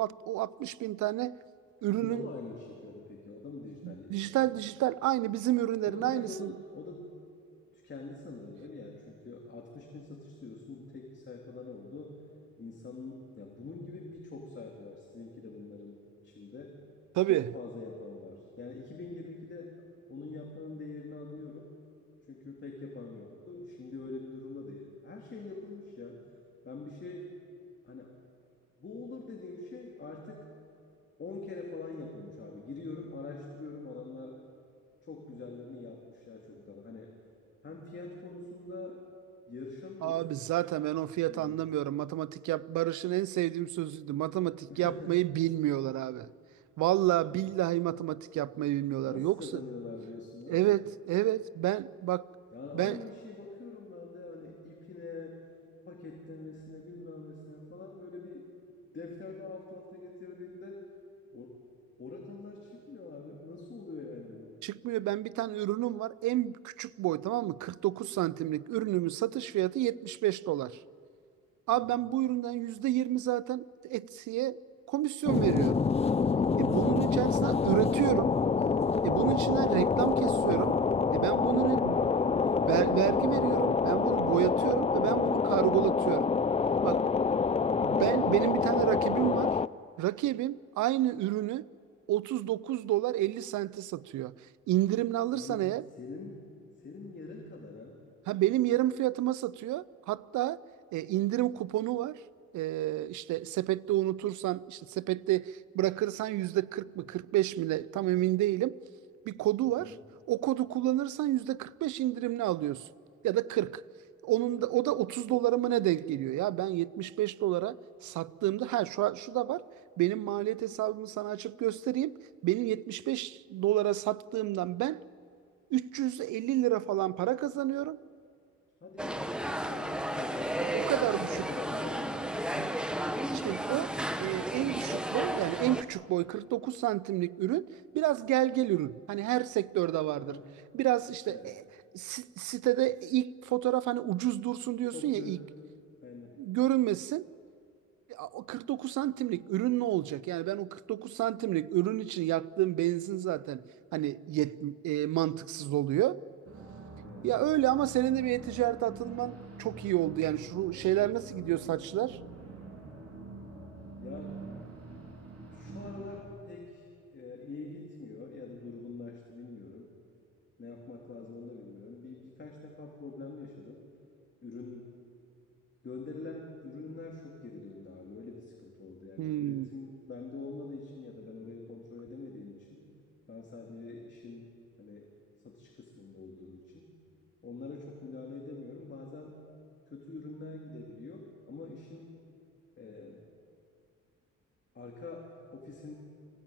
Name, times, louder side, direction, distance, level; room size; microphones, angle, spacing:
voice 1, 0.0-1.4 1.8-2.3 3.8-6.5 17.1-17.5 40.0-46.3 46.8-49.6 50.5-52.3 52.7-53.0 64.6-70.8 71.7-74.6 74.9-75.8 76.6-78.3 79.0-80.8 81.1-82.0 82.7-86.3 86.8-87.0 87.8-89.6 90.0-91.7 92.1-94.3 94.7-95.8 98.3-100.6 100.9-102.2 102.5-108.8 109.3-110.0 110.3-112.9 113.2-113.8 114.2-117.8 118.0-119.6 120.0-125.0 125.7-128.0 130.7-131.4 132.6-132.7 133.3-133.9 134.2-137.7 137.9-140.4 140.7-141.6 141.9-145.4 146.4-147.3 148.1-153.6 153.9-156.2 157.2-162.2 179.2-179.7, right 15 dB, 75° right, 0.6 m, -30 dB
voice 2, 1.9-4.5 5.9-7.1 7.7-12.2 12.6-16.0 16.2-16.8 17.3-19.7 20.1-21.7 22.3-26.2 26.6-27.3 27.8-28.1 28.8-30.5 31.2-34.4 35.0-37.1 37.6-39.0 39.5-40.4 41.2-41.6 44.7-45.3 47.2-47.5 49.0-50.8 52.5-55.4 55.9-58.5 58.9-60.9 61.3-61.6 62.0-64.5 71.7-72.0 81.5-82.7 95.3-95.7 96.0-96.4 96.8-98.0 109.7-110.0 128.8-133.0 140.1-140.6 141.3-141.6 144.9-145.5 146.0-146.4 157.0-157.3 164.0-164.4 165.5-169.9 170.6-173.8 174.4-174.9 175.8-182.9 183.3-184.5 184.8-185.1 185.4-186.9 187.4-189.5 189.9-192.1 192.8-193.2 194.7-195.9, left 3 dB, 35° left, 3.5 m, -44 dB
sound 1, 75.2-89.7, left 5 dB, 20° left, 0.5 m, -27 dB
sound 2, 129.0-135.8, equal, 5° right, 1.3 m, -33 dB
sound 3, 156.4-166.2, right 3 dB, 55° right, 6.3 m, -46 dB
25.5 x 17.5 x 9.1 m
cardioid pair, 90°, 30 cm